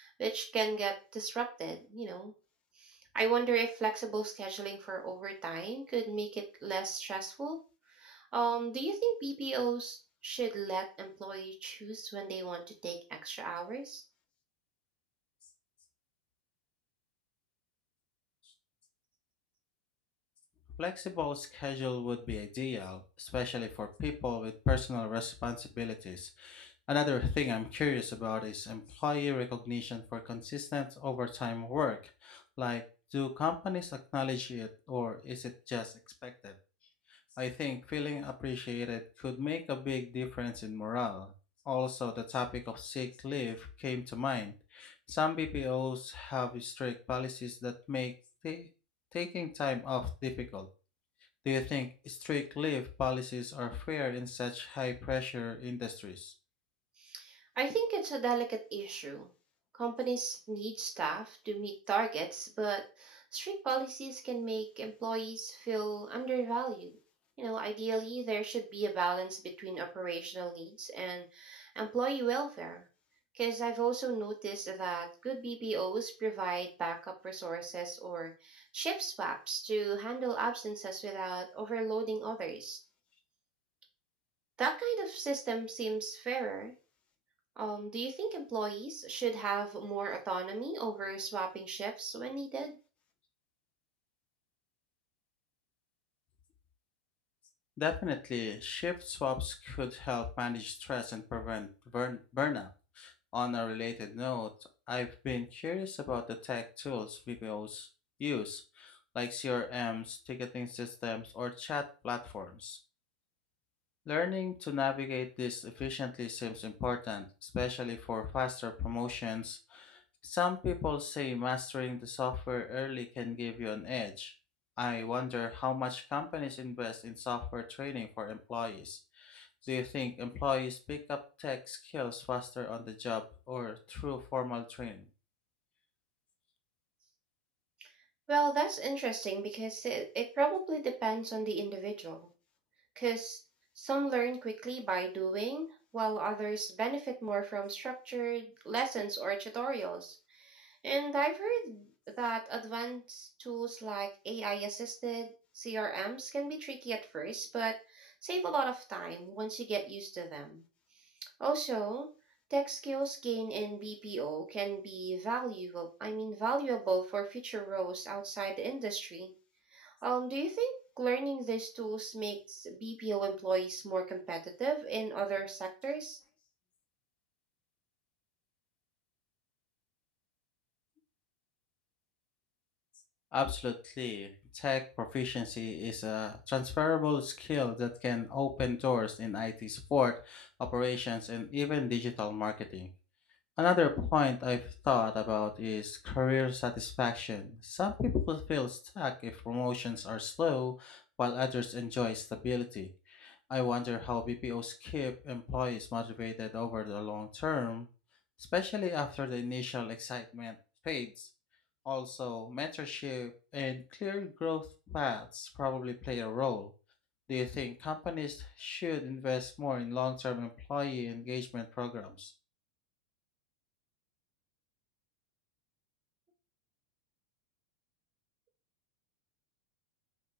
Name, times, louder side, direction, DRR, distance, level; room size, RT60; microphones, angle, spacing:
voice 1, 0.0-2.3 2.8-7.6 8.0-10.0 10.2-14.0 57.0-59.3 59.7-66.9 67.4-72.8 73.3-82.8 84.6-86.7 87.6-92.8 138.3-142.2 143.0-143.4 143.8-145.7 145.9-160.6 161.4-162.1 162.5-169.3 169.7-176.2, right 4 dB, 25° right, 4 dB, 0.6 m, -35 dB
voice 2, 20.8-32.8 33.1-35.9 36.2-36.5 37.1-41.3 41.7-48.1 48.4-48.7 49.1-50.7 51.4-56.3 97.8-101.7 101.9-102.7 103.0-104.5 104.9-107.9 108.2-112.8 114.1-124.3 124.8-135.0 183.3-192.9 193.6-207.9 208.5-210.6 210.8-211.3 211.9-216.7 217.3-222.3, left 6 dB, 30° left, 7 dB, 0.5 m, -35 dB
2.8 x 2.2 x 2.5 m, 0.34 s
figure-of-eight pair, 90°, 4 cm